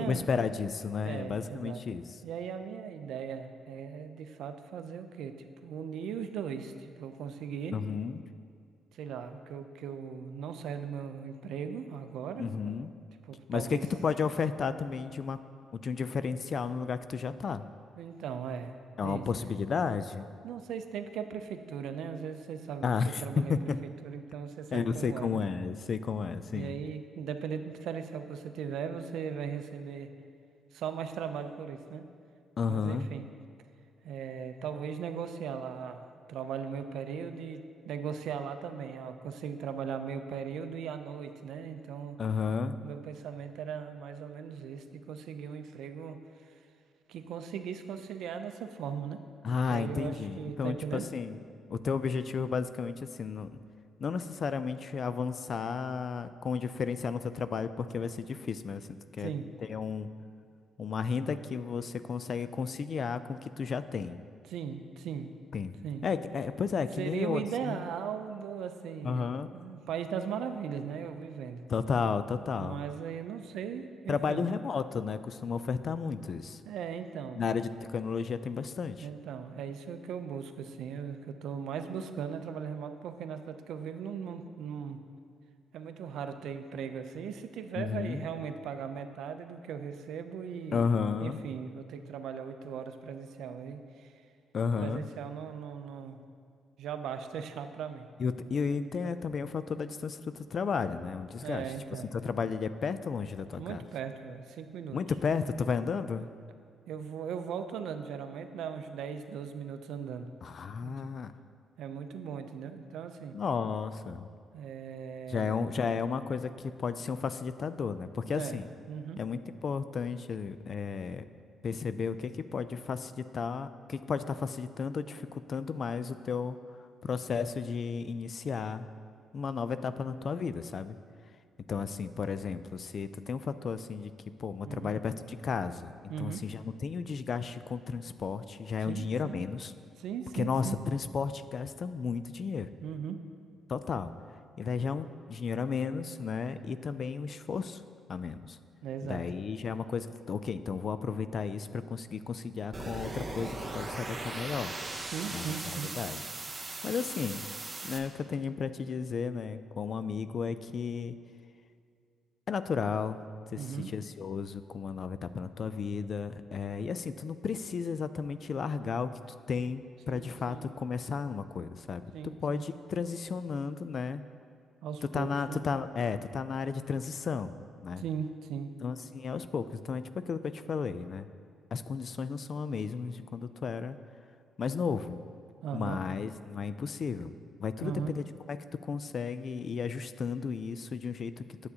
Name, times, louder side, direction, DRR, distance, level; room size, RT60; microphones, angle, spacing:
voice 1, 0.0-2.0 7.7-8.2 12.4-12.9 13.5-15.4 15.7-17.6 19.0-20.3 22.8-23.8 24.7-26.8 32.6-33.1 42.2-42.8 49.4-51.4 51.7-53.5 54.0-58.8 59.2-59.3 59.6-60.1 60.8-64.2 65.5-65.7 66.0-67.9 69.0-69.5 71.7-72.8 74.1-76.6 77.4-79.1 87.8-88.3 90.7-91.4 94.5-95.1 98.2-101.6 102.2-103.8 104.9-106.3 110.4-111.3 113.3-114.3 115.3-118.7 119.2-121.2 121.6-126.6 127.0-128.9 129.3-131.0 131.7-134.1 134.4-135.9 136.2-139.7 140.3-142.7 143.7-144.1 144.6-147.8 148.1-148.6 149.0-154.7 155.3-156.2 156.8-157.5 157.8-161.1 162.5-163.2 163.5-169.1 169.5-174.2 175.1-177.5 177.8-178.0 178.8-181.3 181.7-184.0 184.6-185.2 185.7-187.3 187.6-188.6 188.8-191.4, left 5 dB, 50° left, 12 dB, 0.3 m, -33 dB
voice 2, 1.0-1.8 2.2-5.3 5.6-7.7 8.9-12.5 13.3-13.8 18.0-18.8 19.0-19.2 20.4-23.7 24.0-25.4 26.5-30.1 30.7-32.0 32.7-33.2 34.0-42.2 42.8-46.5 47.1-49.2 49.7-51.1 59.2-59.5 64.5-65.3 65.8-66.0 67.0-71.6 72.6-74.5 76.7-77.4 79.0-85.0 85.7-90.9 91.2-94.1 94.8-96.2 96.8-98.1 98.7-99.1 101.4-102.1 103.6-105.0 106.9-110.3 110.8-111.1 111.8-113.3 114.5-115.7 118.3-118.6 118.9-119.2 134.6-135.0 136.1-136.4 138.9-139.4 140.0-140.8 142.8-143.2 148.8-149.2 155.1-155.9 163.6-163.9 170.1-170.6 172.1-172.7 174.8-175.6 178.0-178.7 185.6-186.0 187.8-188.1, right 7 dB, 80° right, 8 dB, 0.5 m, -38 dB
sound 1, 152.7-158.0, right 2 dB, 20° right, 0.9 m, -39 dB
9.5 x 8.0 x 2.8 m, 2.2 s
cardioid pair, 90°, 0 cm